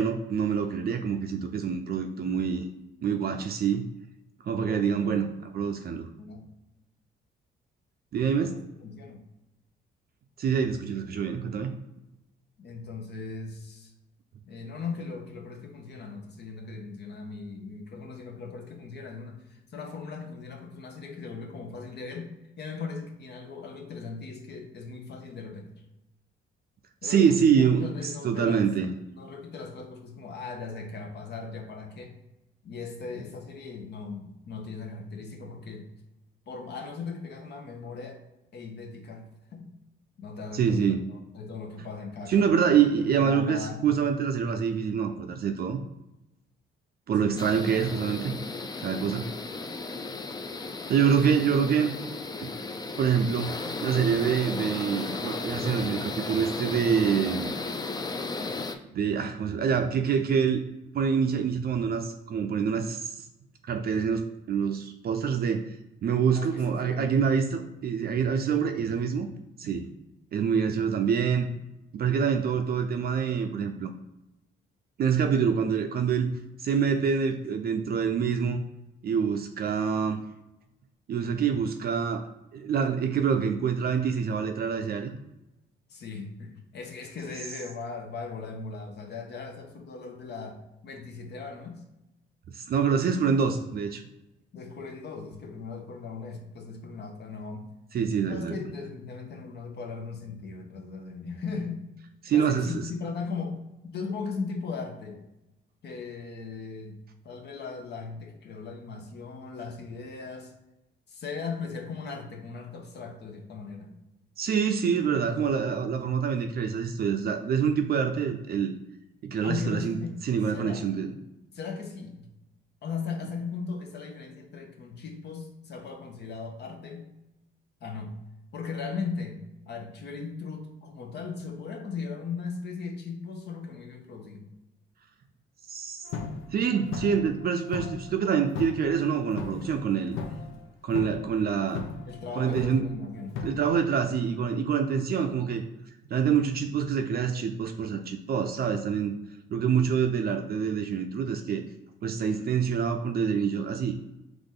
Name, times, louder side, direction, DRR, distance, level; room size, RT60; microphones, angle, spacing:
voice 1, 0.0-2.7 3.0-3.9 4.5-6.1 8.1-8.6 10.4-11.7 27.0-27.8 28.2-29.0 40.5-41.1 42.3-45.8 47.1-48.4 48.8-49.3 50.9-51.9 52.4-52.5 53.0-57.5 58.9-60.6 60.9-63.2 63.7-65.7 66.0-69.3 69.6-69.8 70.3-71.5 71.9-73.9 75.0-76.3 76.6-78.6 79.0-80.2 81.1-82.3 82.5-85.1 92.5-94.0 97.9-98.6 102.2-102.9 114.4-118.8 119.2-120.0 120.2-121.1 135.7-136.0 136.5-140.2 140.8-141.8 142.4-142.9 143.4-145.6 146.1-149.1 149.5-151.6 152.0-154.0, right 7 dB, 50° right, 5 dB, 0.4 m, -26 dB
voice 2, 4.6-5.3 6.2-6.5 8.4-9.3 12.6-13.9 14.5-25.7 27.0-28.7 29.1-32.1 32.6-35.8 36.5-38.2 38.5-39.7 40.2-42.7 43.0-43.9 47.2-47.4 51.3-51.7 66.3-67.2 85.9-91.8 94.5-97.7 98.3-101.9 102.3-105.2 105.8-107.0 107.2-110.5 111.1-113.9 115.1-115.6 119.4-120.2 120.5-120.9 121.5-122.3 122.8-127.1 127.8-128.2 128.5-134.5 142.1-143.4, left 4 dB, 60° left, 3 dB, 0.9 m, -38 dB
sound 1, 47.4-58.8, left 3 dB, 20° left, 0.4 m, -35 dB
sound 2, 136.0-140.6 140.9-141.3 141.7-143.8, left 5 dB, 85° left, 0.7 m, -37 dB
3.9 x 3.1 x 3.7 m, 0.94 s
cardioid pair, 90°, 20 cm